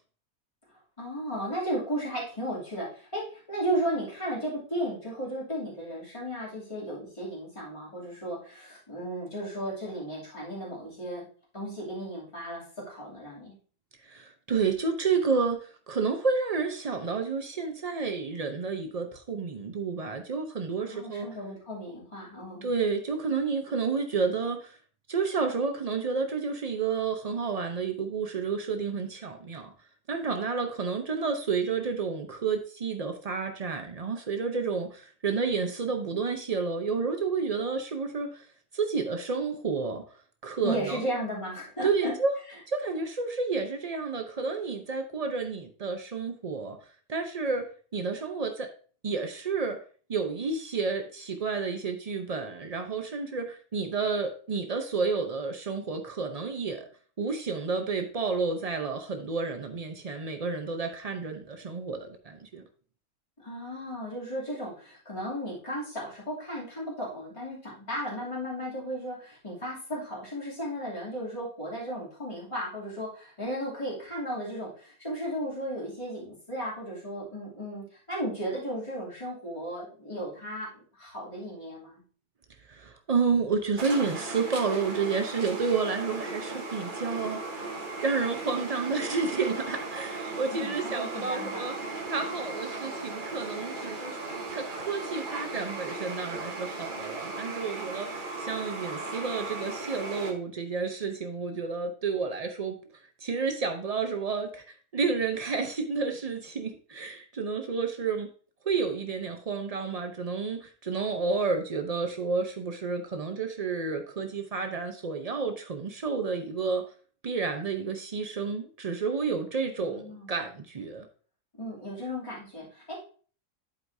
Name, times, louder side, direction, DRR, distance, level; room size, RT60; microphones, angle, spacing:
voice 1, 0.7-11.2 11.5-13.5 20.8-22.7 40.6-42.1 42.5-42.6 63.4-82.0 90.5-91.7 119.8-120.4 121.5-123.0, equal, 20° left, -6 dB, 2.8 m, -35 dB
voice 2, 14.0-21.3 22.6-24.8 25.1-29.7 30.1-38.5 38.7-40.0 40.4-41.1 41.8-42.3 42.7-46.8 47.1-48.7 49.0-49.8 50.1-56.8 57.2-62.6 82.7-87.7 88.0-91.8 92.1-102.8 103.2-108.3 108.6-116.8 117.2-121.1, right 4 dB, 85° right, 5 dB, 0.3 m, -30 dB
sound 1, 83.8-100.3, right 3 dB, 35° right, 1.3 m, -37 dB
11.5 x 4.7 x 2.7 m, 0.42 s
omnidirectional pair, 1.6 m